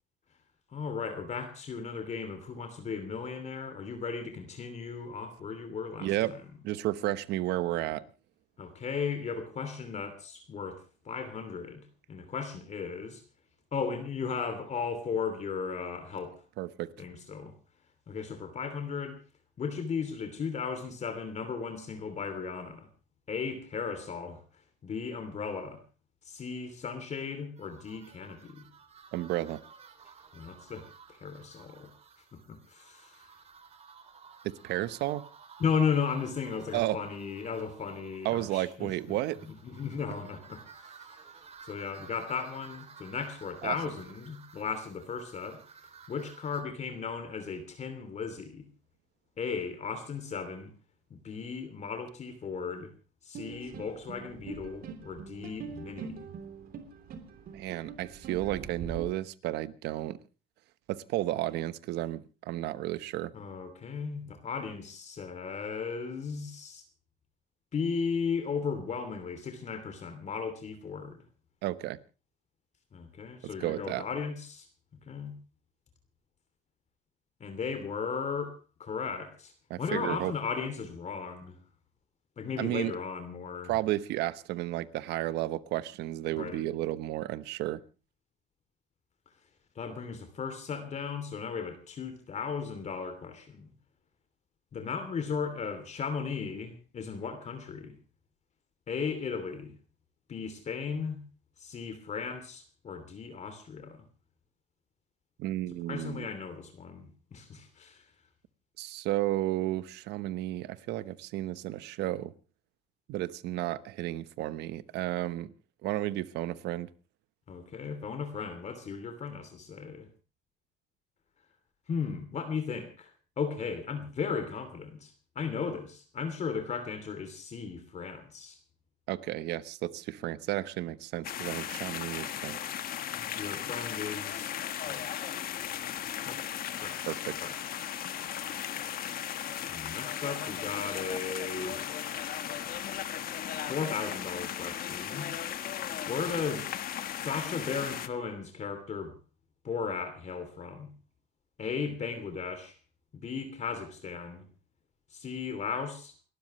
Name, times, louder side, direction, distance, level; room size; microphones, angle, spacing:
voice 1, 0.7-6.1 8.6-13.2 13.7-16.4 17.0-17.5 18.1-19.2 19.6-22.9 23.3-24.4 24.8-25.8 26.2-28.6 30.3-31.9 32.3-33.2 35.6-39.2 39.6-41.2 41.6-45.6 46.1-48.6 49.4-50.7 51.1-52.9 53.2-56.2 63.3-66.8 67.7-71.2 72.9-74.7 75.1-75.4 77.4-79.5 79.8-81.6 82.4-83.7 86.3-86.6 89.7-93.7 94.7-98.0 98.9-99.7 100.3-101.2 101.6-104.0 105.9-108.1 117.5-120.1 121.9-128.6 133.2-135.5 136.3-137.2 137.4-137.5 139.7-141.8 143.7-145.3 146.1-146.7 147.1-149.1 149.6-150.9 151.6-152.8 153.1-154.5 155.1-156.1, left 5 dB, 40° left, 2.9 m, -36 dB
voice 2, 6.0-6.4 6.6-8.0 16.6-16.9 29.1-29.6 34.4-35.2 36.7-37.0 38.2-39.4 43.6-43.8 57.5-60.2 60.9-63.3 71.6-72.0 73.6-74.1 79.7-80.3 82.6-83.0 83.7-87.8 105.4-106.3 108.8-112.3 113.1-115.5 115.8-116.9 129.1-132.7 137.1-137.3, right 15 dB, 85° right, 1.1 m, -32 dB
sound 1, 27.6-46.6, right 6 dB, 40° right, 2.8 m, -54 dB
sound 2, 53.3-59.0, right 6 dB, 60° right, 3.2 m, -43 dB
sound 3, 131.2-148.1, left 10 dB, 60° left, 1.4 m, -36 dB
29.5 x 13.0 x 3.1 m
cardioid pair, 110°, 17 cm